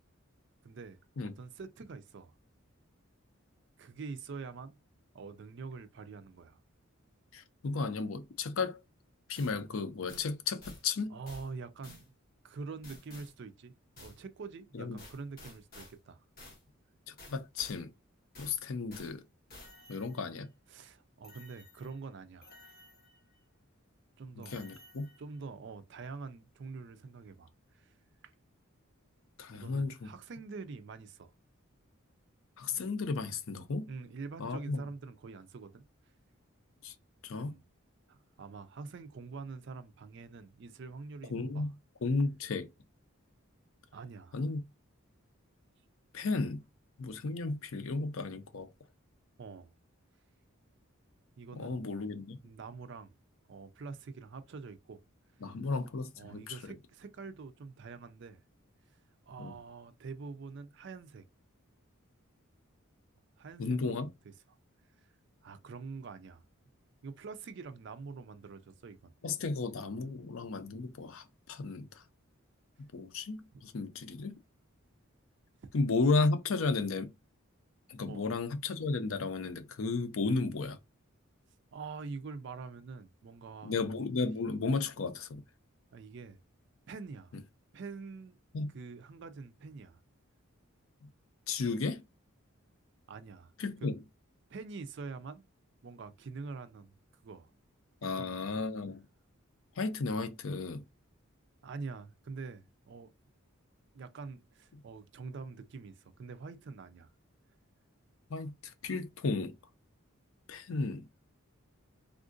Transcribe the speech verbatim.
근데 음. 어떤 세트가 있어. 그게 있어야만 어, 능력을 발휘하는 거야. 그거 아니야? 뭐 책갈피 말고 그 뭐야? 책 책받침? 어, 약간 그런 느낌일 수도 있지. 어, 책꽂이? 약간 이런 그런 느낌일 수도 있겠다. 책받침, 뭐 스탠드 뭐 이런 거 아니야? 어, 근데 그런 건 아니야. 좀 더, 그게 아니고 좀 더, 어, 다양한 종류를 생각해봐. 다양한 이거는 종 학생들이 많이 써. 학생들이 많이 쓴다고? 음, 아, 일반적인 뭐 사람들은 거의 안 쓰거든. 진짜? 아마 학생 공부하는 사람 방에는 있을 확률이 높아. 공 공책 아니야. 아니 펜, 뭐 색연필 이런 것도 아닐 것 같고. 어, 어, 이거는 모르겠네. 나무랑 어, 플라스틱이랑 합쳐져 있고, 나무랑 플라스틱 어, 이거 색, 합쳐져. 색깔도 좀 다양한데, 어, 어, 대부분은 하얀색, 하얀색으로 운동화? 돼 있어. 아, 그런 거 아니야. 이거 플라스틱이랑 나무로 만들어졌어, 이건. 플라스틱 그거 나무랑 만든 거 뭐 합한다. 뭐지? 무슨 물질이지? 그럼 뭐랑 합쳐져야 된대? 그러니까 어, 뭐랑 합쳐져야 된다라고 했는데 그 뭐는 뭐야? 아, 이걸 말하면은 뭔가 내가 뭐 좀, 내가 뭐, 못 맞출 것 같아서 그래. 아, 이게 펜이야. 응. 펜, 응? 그, 한 가지는 펜이야. 지우개? 아니야. 그, 필통. 펜이 있어야만 뭔가 기능을 하는 그거. 아, 화이트네 화이트. 아니야. 근데, 어, 약간, 어, 정답 느낌이 있어. 근데 화이트는 아니야. 화이트 필통. 펜.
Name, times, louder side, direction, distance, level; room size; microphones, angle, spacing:
voice 1, 0.6-2.3 3.8-4.8 5.1-6.6 11.1-12.1 12.4-16.2 20.7-22.5 24.2-24.6 25.2-27.9 28.2-28.3 29.5-31.3 33.9-35.9 37.3-37.6 38.1-41.7 43.9-44.4 49.4-49.7 51.4-51.9 52.4-53.1 53.5-55.0 55.4-55.5 56.1-58.4 59.3-61.2 63.4-64.0 65.4-66.4 67.0-69.1 73.5-73.6 75.6-75.7 78.1-78.3 81.7-83.7 85.9-86.4 86.9-87.4 87.7-88.4 88.7-90.0 93.1-93.5 93.8-93.9 94.5-95.4 95.8-96.9 97.2-97.5 98.2-98.5 101.6-103.1 103.9-107.1, right 4 dB, 55° right, 0.4 m, -45 dB
voice 2, 7.3-8.8 9.3-11.2 14.7-15.0 17.1-17.9 18.4-19.2 19.9-20.5 24.4-25.1 29.4-30.1 32.6-33.9 34.4-34.8 36.8-36.9 37.2-37.6 41.3-41.7 42.0-42.7 44.3-44.6 46.1-46.6 47.0-48.7 51.6-52.4 55.4-56.6 59.4-59.5 63.6-64.1 69.2-72.0 72.9-74.3 75.7-77.1 77.9-80.8 83.6-85.4 88.5-88.7 91.5-92.0 93.6-94.0 98.0-99.0 99.8-100.8 108.3-109.6 110.5-111.1, left 3 dB, 70° left, 0.5 m, -34 dB
sound 1, 9.4-9.6 10.1-10.3 10.6-10.9 11.2-11.5 11.8-12.1 12.8-13.3 13.9-14.2 15.0-15.9 16.4-16.6 17.2-17.8 18.3-18.6 18.9-19.1 19.5-20.5 21.2-22.0 22.4-23.4 24.4-25.4, left 1 dB, 45° left, 1.3 m, -53 dB
3.6 x 2.5 x 2.5 m
head